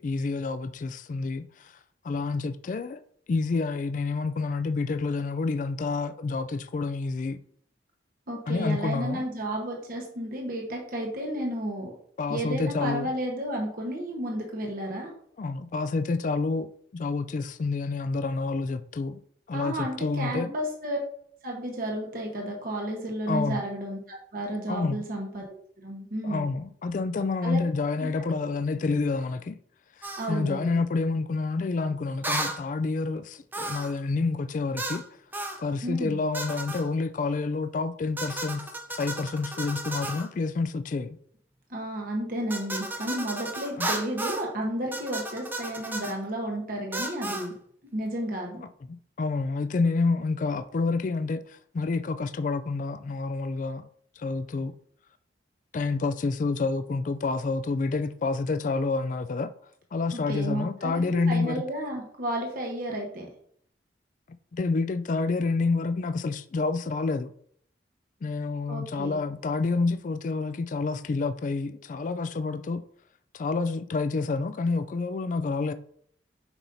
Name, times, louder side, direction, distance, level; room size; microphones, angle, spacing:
voice 1, 0.0-1.7 2.0-3.0 3.3-7.4 8.5-9.2 12.2-13.1 15.4-16.7 16.9-19.2 19.5-20.5 23.3-23.6 24.7-25.0 26.2-29.6 30.0-35.0 35.6-38.6 38.9-41.2 43.8-43.9 48.9-53.9 54.2-54.7 55.7-59.5 59.9-61.6 64.5-67.3 68.2-72.8 73.3-75.7, left 3 dB, 45° left, 0.3 m, -28 dB
voice 2, 8.3-11.9 12.3-15.1 19.5-21.0 21.4-25.4 25.8-26.4 27.4-27.6 28.2-28.3 30.1-30.8 35.8-36.2 41.7-47.5 47.9-48.6 60.1-63.3 68.7-69.1, right 1 dB, 50° right, 1.1 m, -32 dB
sound 1, 30.0-30.3 32.2-32.6 33.5-34.0 34.8-35.0 35.3-35.6 36.3-36.8 38.2-40.3 42.5-44.5 44.9-46.2 46.9-47.5, right 1 dB, 10° right, 0.5 m, -33 dB
7.1 x 5.5 x 2.6 m
head